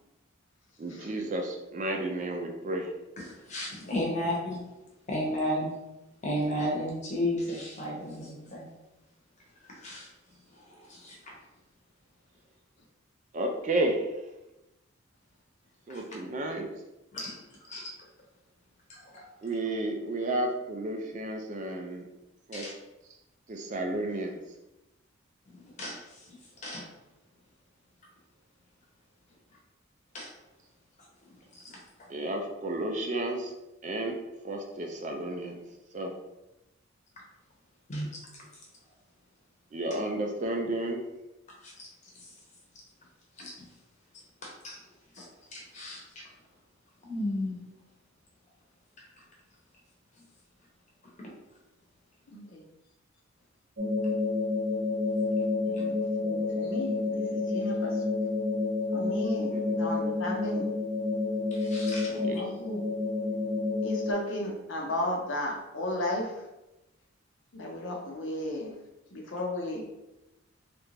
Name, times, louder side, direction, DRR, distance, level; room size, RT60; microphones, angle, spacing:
voice 1, 0.8-2.9 13.3-14.3 15.9-16.7 19.4-22.1 22.5-22.6 23.5-24.4 32.1-33.5 33.8-34.2 34.4-35.6 35.9-36.2 39.7-41.0 59.5-59.6 62.2-62.4, right 1 dB, 35° right, 2 dB, 0.3 m, -32 dB
voice 2, 3.2-4.7 5.1-5.7 6.2-8.7 9.6-10.1 10.5-11.3 15.9-16.0 17.1-18.1 18.9-19.3 22.5-22.8 25.5-26.4 26.6-26.8 30.1-30.3 31.5-32.1 37.2-37.3 37.9-38.3 41.6-41.9 42.1-42.3 43.4-43.6 44.1-44.8 45.1-46.3 47.0-47.6 49.0-49.2 51.2-51.3 55.7-55.8 61.5-62.2, equal, 35° left, -2 dB, 0.8 m, -35 dB
voice 3, 3.8-4.2 52.3-52.6 55.6-58.0 58.9-60.7 62.1-62.8 63.8-66.5 67.5-68.7 69.1-69.8, left 1 dB, 60° left, 0 dB, 0.6 m, -35 dB
sound 1, 53.8-64.1, left 3 dB, 55° right, 0.8 m, -29 dB
3.2 x 2.5 x 3.2 m, 0.97 s
head